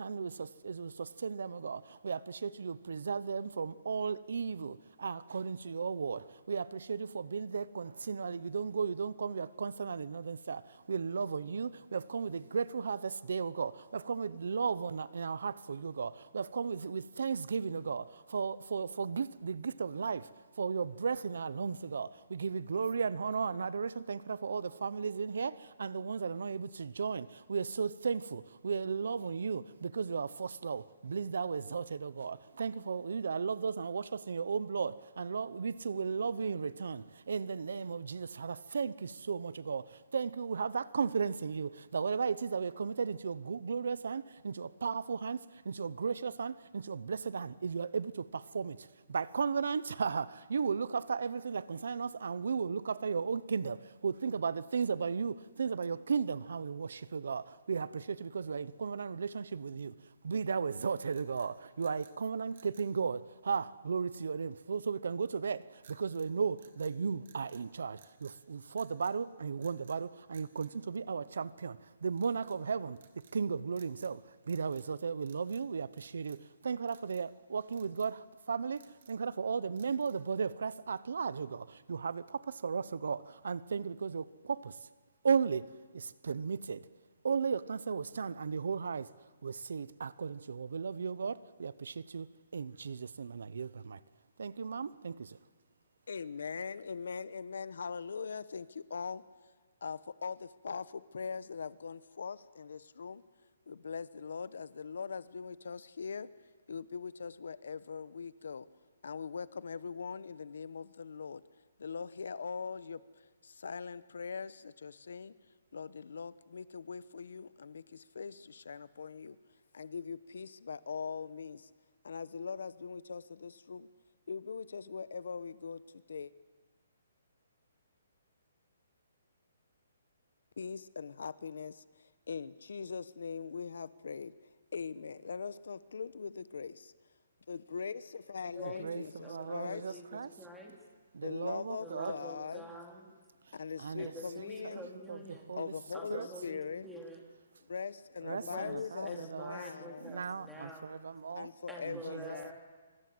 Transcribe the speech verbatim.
and we will sustain them, O God. We appreciate you. You preserve them from all evil according to your word. We appreciate you for being there continually. You don't go, you don't come. You are constant and in northern star. We love on you. We have come with a grateful heart this day, O God. We have come with love on our, in our heart for you, O God. We have come with, with thanksgiving, O God, for, for, for gift, the gift of life, for your breath in our lungs, O God. We give you glory and honor and adoration. Thank you for all the families in here and the ones that are not able to join. We are so thankful. We are love on you because you are first love. Bless thou exalted, O God. Thank you for you that loved us and washed us in your own blood. And Lord, we too will love you in return. In the name of Jesus, Father, thank you so much, O God. Thank you. We have that confidence in you that whatever it is that we are committed into your good, glorious hand, into your powerful hands, into your gracious hand, into your blessed hand, if you are able to perform it by covenant, you will look after everything that concerns us, and we will look after your own kingdom. We'll think about the things about you, things about your kingdom, how we worship you, God. We appreciate you because we are in covenant relationship with you. Be thou exalted, God. You are a covenant-keeping God. Ah, glory to your name. So we can go to bed because we know that you are in charge. You, you fought the battle and you won the battle, and you continue to be our champion, the monarch of heaven, the King of glory himself. Be thou exalted. We love you. We appreciate you. Thank you for the working with God family. Thank you for all the members of the body of Christ at large, O God. You have a purpose for us, O God. And thank you because your purpose only is permitted. Only your counsel will stand and the whole eyes will see it according to your word. We love you, O God. We appreciate you in Jesus' name, and I yield my mic. Thank you, ma'am. Thank you, sir. Amen, amen, amen. Hallelujah. Thank you all uh, for all the powerful prayers that have gone forth in this room. We bless the Lord. As the Lord has been with us here, He will be with us wherever we go. And we welcome everyone in the name of the Lord. The Lord hear all your silent prayers that you're saying. Lord, the Lord make a way for you and make his face to shine upon you and give you peace by all means. And as the Lord has been with us in this room, he will be with us wherever we go today. Peace and happiness. In Jesus' name we have prayed. Amen. Let us conclude with the grace. The grace of our Lord Jesus Christ, the love of God, and the sweet communion of the Holy Spirit rest and abide with us now and forevermore.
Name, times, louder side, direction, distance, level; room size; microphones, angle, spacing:
voice 1, 0.0-60.0 60.2-84.8 85.2-86.8 87.2-89.1 89.4-94.0 94.4-95.4 138.8-140.3 141.1-142.1 143.8-144.1 144.4-144.8 145.1-145.2 145.5-145.7 146.1-146.3 148.2-149.6 150.0-151.5 151.8-152.5, right 5 dB, 65° right, 0.9 m, -35 dB
sound 1, 61.1-62.2 62.5-62.9 65.8-66.3 66.6-67.7 67.9-68.4 68.8-69.2 69.6-70.0 70.3-71.5 72.1-72.6 73.0-73.4 73.7-74.2 74.4-74.9 75.2-75.7 76.0-76.5 76.9-77.3 77.7-78.1 78.6-79.3 79.8-80.3, right 8 dB, 40° right, 2.1 m, -62 dB
voice 2, 96.1-99.2 99.8-103.2 103.7-106.3 106.7-108.7 109.0-111.4 111.8-115.3 115.7-119.4 119.7-121.7 122.0-123.9 124.3-125.8 126.1-126.3 130.6-136.9 137.5-140.0 141.2-142.7 143.5-144.9 145.5-146.9 147.7-150.1 151.3-152.5, left 5 dB, 70° left, 1.0 m, -41 dB
voice 3, 138.5-138.9 139.2-140.7 141.8-143.1 144.0-145.6 145.9-147.2 148.3-148.8 149.0-150.9 151.7-152.5, right 1 dB, ahead, 2.8 m, -48 dB
25.0 x 25.0 x 7.9 m
hypercardioid pair, 175°, 0 cm